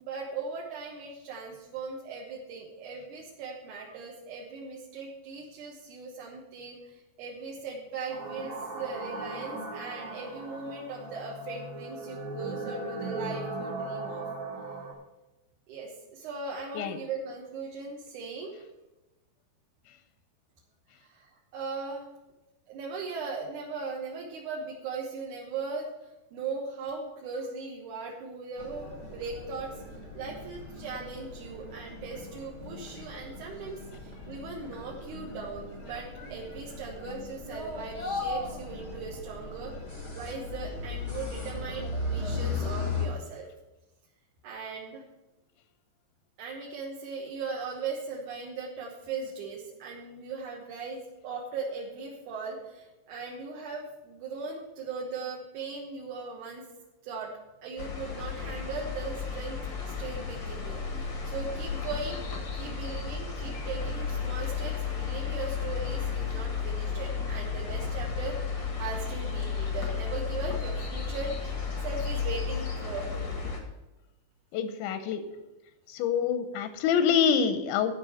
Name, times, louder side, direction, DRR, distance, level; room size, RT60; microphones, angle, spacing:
voice 1, 0.0-14.2 15.7-18.6 20.9-22.1 22.7-29.8 30.1-39.9 40.1-43.5 44.4-45.0 46.4-56.6 57.0-57.3 57.6-59.6 59.8-62.2 62.5-71.5 71.8-73.4, right 4 dB, 65° right, -2 dB, 2.0 m, -39 dB
sound 1, 8.1-14.9, right 2 dB, 45° right, 0.9 m, -38 dB
sound 2, 28.6-43.1, left 3 dB, 50° left, 0.8 m, -37 dB
sound 3, 57.8-73.6, left 6 dB, 70° left, 1.1 m, -33 dB
voice 2, 74.5-75.2 75.9-77.9, left 7 dB, 85° left, 10 dB, 3.0 m, -26 dB
11.5 x 5.3 x 7.7 m, 1.0 s
omnidirectional pair, 5.0 m